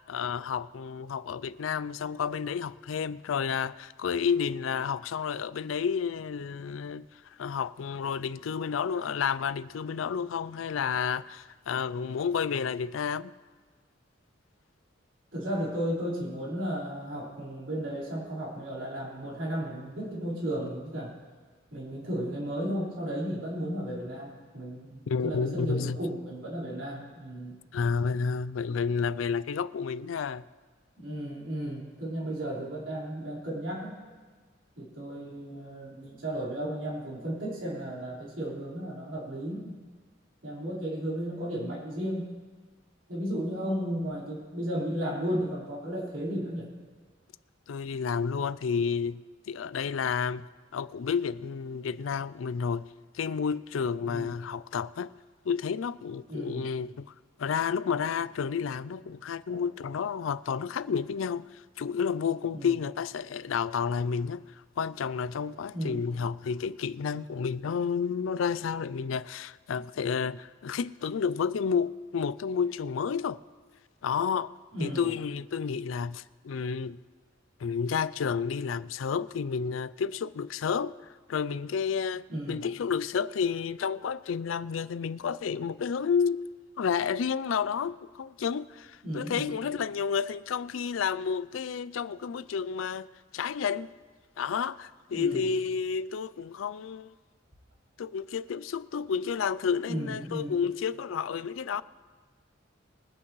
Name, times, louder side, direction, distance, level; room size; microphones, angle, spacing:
voice 1, 0.1-7.1 7.4-13.3 25.1-26.0 27.7-30.4 47.7-49.2 49.5-50.5 50.7-52.9 53.2-55.1 55.5-57.0 57.4-61.5 61.8-64.4 64.8-73.4 74.0-74.5 74.8-77.0 77.6-80.9 81.3-86.4 86.8-93.1 93.3-93.9 94.4-97.1 98.0-101.8, left 6 dB, 90° left, 0.4 m, -30 dB
voice 2, 15.3-21.1 21.7-27.6 31.0-34.0 34.8-39.8 40.4-42.3 43.1-46.7 54.0-54.3 56.3-56.7 62.5-62.7 65.7-66.0 74.7-75.1 82.3-82.6 89.0-89.6 95.1-95.5 99.9-100.6, equal, 70° right, 4.5 m, -34 dB
23.0 x 9.4 x 3.2 m
head